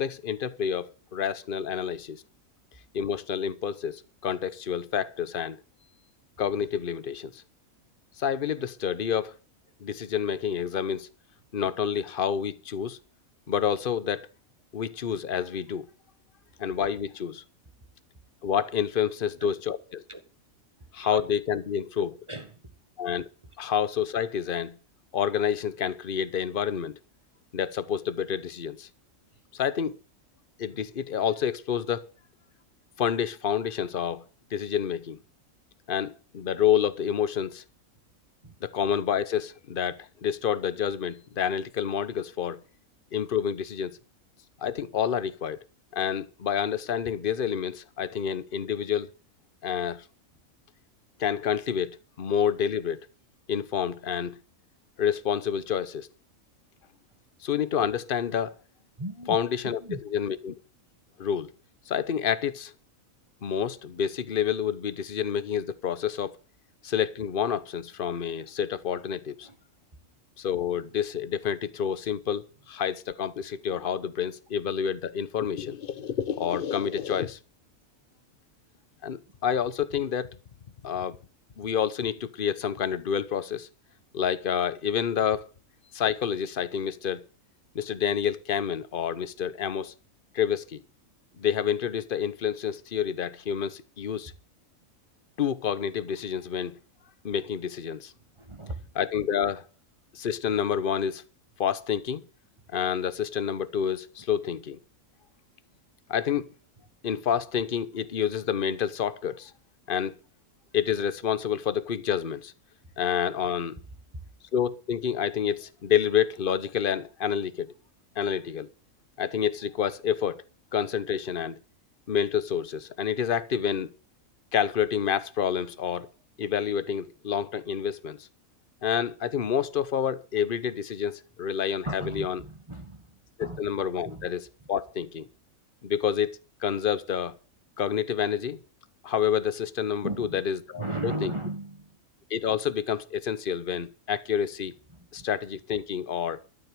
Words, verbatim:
complex interplay of rational analysis, emotional impulses, contextual factors, and cognitive limitations. So, I believe the study of decision making examines not only how we choose, but also that we choose as we do and why we choose, what influences those choices, how they can be improved, and how societies and organizations can create the environment that supports the better decisions. So, I think it, is- it also explores the foundation, foundations of decision making and the role of the emotions, the common biases that distort the judgment, the analytical models for improving decisions. I think all are required. And by understanding these elements, I think an individual uh, can cultivate more deliberate, informed, and responsible choices. So we need to understand the foundation of decision making rule. So I think at its most basic level would be decision making is the process of selecting one options from a set of alternatives. So this definitely through simple hides the complexity or how the brains evaluate the information or commit a choice. And I also think that uh, we also need to create some kind of dual process, like uh, even the psychologists, I think Mr. Mr. Daniel Kahneman or Mr. Amos Tversky, they have introduced the influences theory that humans use two cognitive decisions when making decisions. I think the system number one is fast thinking, and the system number two is slow thinking. I think in fast thinking, it uses the mental shortcuts and it is responsible for the quick judgments. And on slow thinking, I think it's deliberate, logical, and analytical. Analytical. I think it requires effort, concentration, and mental sources. And it is active when calculating maths problems or evaluating long-term investments. And I think most of our everyday decisions rely on heavily on system number one, that is fast thinking, because it conserves the cognitive energy. However, the system number two, that is the slow thinking, it also becomes essential when accuracy, strategic thinking, or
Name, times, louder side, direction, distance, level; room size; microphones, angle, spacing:
voice 1, 0.0-2.2 2.9-5.6 6.4-7.4 8.2-9.4 9.8-11.1 11.5-13.0 13.5-14.3 14.7-15.9 16.6-17.4 18.4-20.0 20.9-22.1 23.0-23.3 23.6-24.8 25.1-27.0 27.5-28.9 29.5-29.9 30.6-32.1 33.0-34.2 34.5-35.2 35.9-37.6 38.6-42.6 43.1-44.0 44.6-45.6 45.9-49.1 49.6-50.0 51.2-53.1 53.5-54.4 55.0-56.1 57.4-58.5 59.3-59.8 60.1-60.6 61.2-61.5 61.9-62.7 63.4-66.4 66.8-69.5 70.4-77.4 79.0-80.3 80.8-81.2 81.6-83.7 84.1-85.5 85.9-87.2 87.7-89.9 90.3-90.8 91.4-94.3 95.4-96.8 97.2-98.1 99.0-99.7 100.1-101.2 101.6-102.2 102.7-104.8 106.1-106.5 107.0-109.5 109.9-110.2 110.7-112.5 113.0-113.8 114.5-117.7 118.2-118.7 119.2-120.4 120.7-121.6 122.1-123.9 124.5-126.1 126.4-128.3 128.8-132.4 133.4-135.3 135.8-137.4 137.8-138.6 139.0-141.3 142.3-144.7 145.1-146.4, left 8 dB, 45° left, 1.0 m, -28 dB
voice 2, 21.8-22.7 38.4-38.5 59.0-59.4 59.6-60.0 69.4-69.6 79.2-79.4 98.4-98.9 114.1-114.2 131.8-133.6 134.0-134.3 134.6-134.7 140.0-140.4 140.7-142.0 144.9-145.2, right 2 dB, 20° right, 1.6 m, -36 dB
13.0 x 7.5 x 7.6 m
omnidirectional pair, 1.4 m